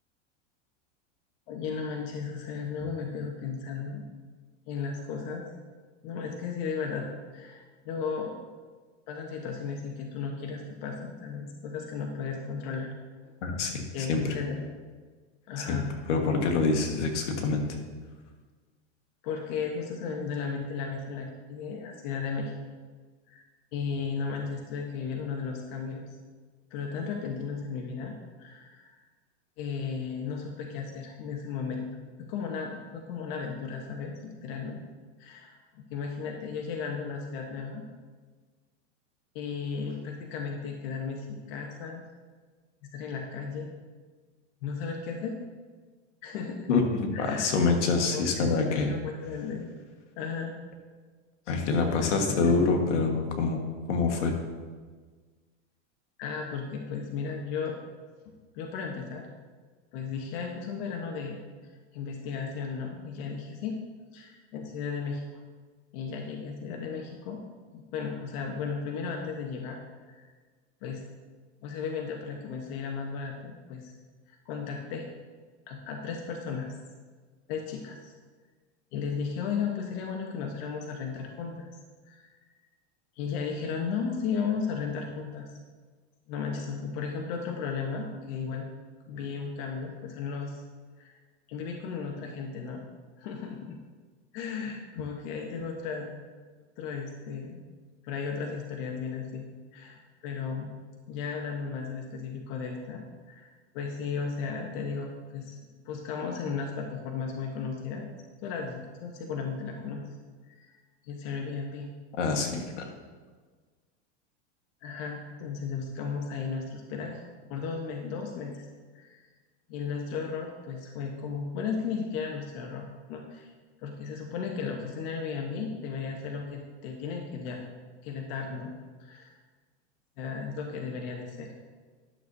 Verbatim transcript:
Oye, no manches, o sea, luego me quedo pensando en las cosas. No, es que sí, de verdad, luego pasan situaciones y que tú no quieras que pasen, ¿sabes? Cosas que no puedes controlar. Ah, sí, Y ahí siempre, suceden. Ajá. siempre. Pero ¿por qué lo dices exactamente? Porque justo se me vino a la mente la vez en la que llegué a Ciudad de México. Y no manches, tuve que vivir uno de los cambios, pero tan repentinos en mi vida que no supe qué hacer en ese momento. Fue como una, fue como una aventura, ¿sabes? Literalmente. Porque imagínate, yo llegando a una ciudad nueva y prácticamente quedarme sin casa, estar en la calle, no saber qué hacer. Más o menos sí Como que suena no que, encuentro dónde. Ajá. a que la pasaste duro, pero ¿cómo, cómo fue? Ah, porque pues mira, yo, yo para empezar, pues dije, ay, pues un verano de investigación, ¿no? Y ya dije, sí, en Ciudad de México. Y ya llegué a Ciudad de México. Bueno, o sea, bueno, primero antes de llegar, pues, o sea, obviamente para que me saliera más barato, pues contacté a, a tres personas, tres chicas, y les dije, oigan, pues sería bueno que nos fuéramos a rentar juntas. Y ya dijeron, no, sí, vamos a rentar juntas. No manches, por ejemplo, otro problema, que igual vi un cambio, pues son los, en vivir con otra gente, ¿no? Como que ahí tengo otra, otro, este, por ahí otras historias bien así. Pero ya hablando más en específico de esta, pues sí, o sea, te digo, pues buscamos en unas plataformas muy conocidas. Tú, la, tú seguramente la conoces. Es Airbnb. Ah, sí, claro. Ajá, entonces buscamos ahí nuestro hospedaje por dos, me dos meses. Y nuestro error, pues fue como, bueno, es que ni siquiera nuestro error, ¿no? Porque se supone que lo que está en Airbnb debería ser lo que te tienen que, ya, que dar, ¿no? O sea, es lo que debería de ser.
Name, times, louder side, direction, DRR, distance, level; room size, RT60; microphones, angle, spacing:
voice 1, 1.5-4.0 4.7-5.5 6.0-7.1 7.3-8.3 9.1-13.0 13.2-13.3 13.9-14.6 15.5-15.9 19.2-22.5 23.3-23.4 23.7-26.1 26.7-29.0 29.6-31.9 32.3-34.8 35.2-37.8 39.3-42.0 42.9-43.7 44.6-45.3 46.2-46.7 47.1-47.5 48.1-49.7 50.2-50.5 51.8-52.7 56.2-57.8 58.3-59.3 59.9-61.4 61.9-63.8 64.1-65.2 65.9-67.4 67.7-69.8 70.0-70.3 70.8-71.0 71.6-73.9 74.4-75.1 75.7-76.7 77.5-78.1 78.9-81.7 82.1-82.3 83.2-85.5 86.3-88.7 89.1-90.6 91.0-91.2 91.5-92.8 93.2-93.8 94.3-96.2 96.8-97.6 98.0-100.7 101.1-105.6 105.8-108.1 108.4-110.0 110.5-110.8 111.1-111.9 114.8-117.2 117.5-118.7 118.9-119.2 119.7-123.5 123.8-127.6 128.0-128.7 129.0-129.3 130.2-131.5, left 5 dB, 55° left, 1 dB, 1.0 m, -35 dB
voice 2, 13.4-14.2 15.6-15.8 16.1-17.6 46.7-46.8 47.2-48.9 51.5-53.6 53.9-54.3 112.2-112.9, left 4 dB, 80° left, 2 dB, 1.5 m, -26 dB
11.5 x 6.7 x 2.7 m, 1.5 s
supercardioid pair, 130°, 35 cm